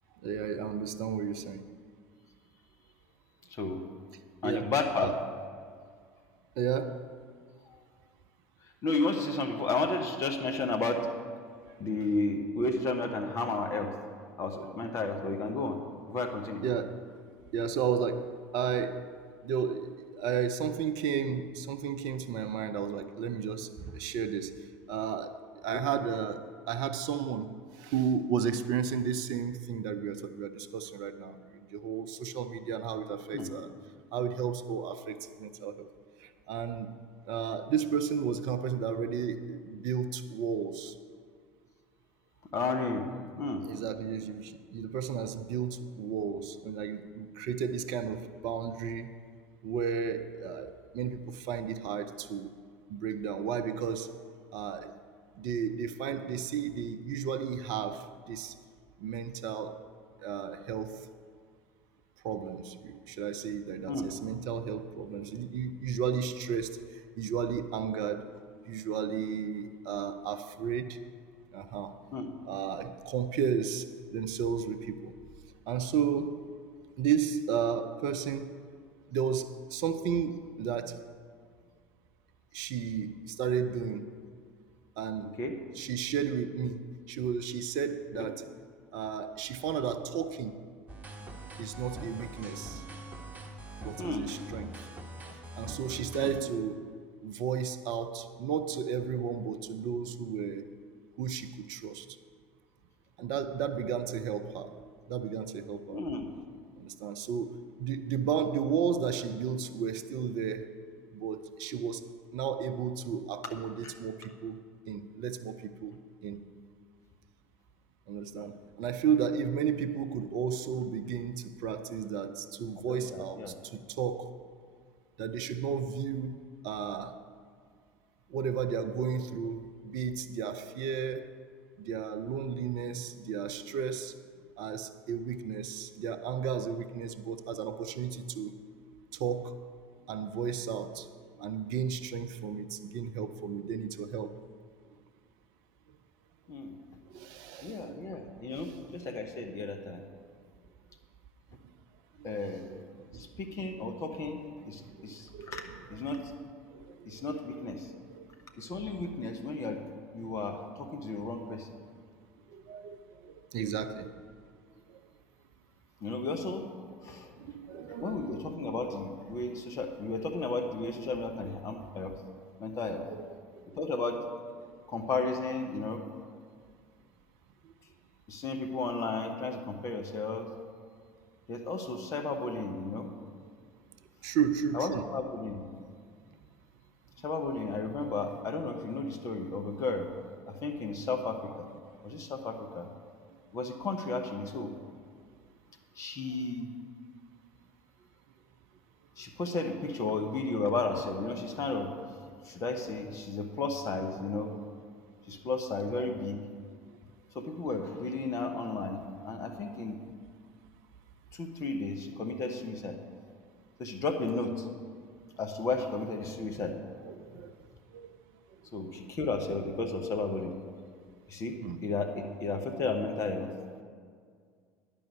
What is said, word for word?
I, I understand what you're saying. So, and the bad part, Yeah. no, you want to say something before? I wanted to just mention about the way social media can harm our health, our mental health, but you can go on before I continue. Yeah, yeah. So I was like, I, there, I something came, something came to my mind. I was like, let me just share this. Uh, I had, uh, I had someone who was experiencing this same thing that we are talk- we are discussing right now. The whole social media and how it affects, uh, how it helps or affects mental health. And uh, this person was the kind of person that already built walls. Around you. Hmm. Exactly. You, you, you- the person has built walls and like created this kind of boundary where uh, many people find it hard to break down. Why? Because uh, they they find they see they usually have this mental uh, health problems. Should I say it like that? Yes, Hmm. mental health problems. U- u- Usually stressed, usually angered, usually uh, afraid. Uh-huh. Hmm. Uh, compares themselves with people, and so this uh, person, there was something that she started doing and Okay. she shared with me. She was she said that Okay. uh, she found out that talking is not a weakness but is a Hmm. strength. And so she started to voice out, not to everyone, but to those who were who she could trust. And that, that began to help her. That began to help her. Hmm. Understand? So the the, bound, the walls that she built were still there, but she was now able to accommodate more people in, let more people in. Understand? And I feel that if many people could also begin to practice that, to voice Accept that. out, Yeah. to talk, that they should not view uh, whatever they are going through, be it their fear, their loneliness, their stress, as a weakness, their anger as a weakness, but as an opportunity to talk and voice out and gain strength from it, gain help from it, then it will help. Yeah, yeah. You know, just like I said the other time, uh, speaking or talking is is is not is not weakness. It's only weakness when you are you are talking to the wrong person. Exactly. You know, we also when we were talking about the way social we were talking about the way social media can harm health, mental health. We talked about comparison. You know, seeing people online, trying to compare yourself. There's also cyberbullying. You know, True, true, about true. cyberbullying. Cyberbullying, I remember, I don't know if you know the story of a girl, I think in South Africa. Was it South Africa? It was a country actually. So she she posted a picture or a video about herself. You know, she's kind of, should I say, she's a plus size, you know. She's plus size, very big. So people were bullying her online. And I think in two, three days, she committed suicide. So she dropped a note as to why she committed the suicide. So she killed herself because of cyberbullying. You see, it, a- it, it affected her mental health.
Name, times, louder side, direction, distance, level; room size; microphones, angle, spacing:
voice 1, 0.2-1.7 4.4-4.7 5.0-5.2 6.6-7.2 16.6-17.1 17.5-33.7 34.1-35.9 36.2-36.9 37.3-41.0 43.6-49.1 49.6-52.6 52.9-54.2 54.5-55.0 55.4-58.6 59.0-59.8 60.2-61.1 62.2-68.3 68.7-71.0 71.5-72.0 72.4-75.1 75.7-76.4 77.0-78.6 79.1-81.0 82.5-84.1 85.0-85.4 85.8-88.5 88.9-90.6 91.6-92.8 93.8-94.9 95.6-96.9 97.2-100.7 101.2-102.2 103.2-104.8 105.1-106.0 106.8-110.8 111.1-116.4 118.1-124.4 125.2-127.3 128.3-131.4 131.8-134.2 134.6-138.6 139.1-139.6 140.1-141.1 141.4-144.4 147.0-148.0 148.6-148.7 152.2-152.4 152.6-152.9 153.1-153.3 154.9-155.8 156.7-158.3 158.6-158.7 160.2-160.3 162.5-164.2 164.9-165.0 167.4-168.4 170.3-170.5 173.1-173.3 177.6-177.7 184.2-185.0 204.4-204.6 206.9-207.0 212.3-212.4 212.7-212.8 217.0-218.1 218.5-218.6 221.6-221.8, right 7 dB, 60° right, 0.5 m, -34 dB
voice 2, 3.5-3.8 4.4-5.1 7.7-7.8 8.8-11.0 11.8-13.9 14.4-15.8 16.1-16.6 25.7-25.8 33.3-33.5 42.5-43.0 43.4-43.6 63.9-64.1 72.1-72.3 85.4-85.5 88.1-88.3 94.0-94.3 95.3-95.4 96.1-96.3 105.9-106.2 118.3-118.5 122.8-123.6 146.5-146.8 147.6-150.0 152.2-152.6 153.1-155.6 155.9-156.3 157.1-157.9 158.6-159.8 160.1-161.7 166.0-166.7 167.0-167.3 168.0-172.1 172.6-173.0 173.8-174.2 174.9-176.0 178.3-180.5 181.5-183.1 184.7-185.7 187.2-190.1 190.5-191.7 192.0-192.9 193.5-194.7 195.9-196.7 199.2-201.9 202.4-204.5 205.3-206.4 207.3-210.0 211.3-213.0 213.8-214.7 215.4-216.8 218.7-220.5 221.3-221.5 221.8-222.1 222.4-223.5, left 3 dB, 40° left, 1.3 m, -33 dB
sound 1, 90.9-96.4, right 2 dB, 20° right, 1.3 m, -44 dB
10.5 x 5.5 x 8.1 m
figure-of-eight pair, 65°, 8 cm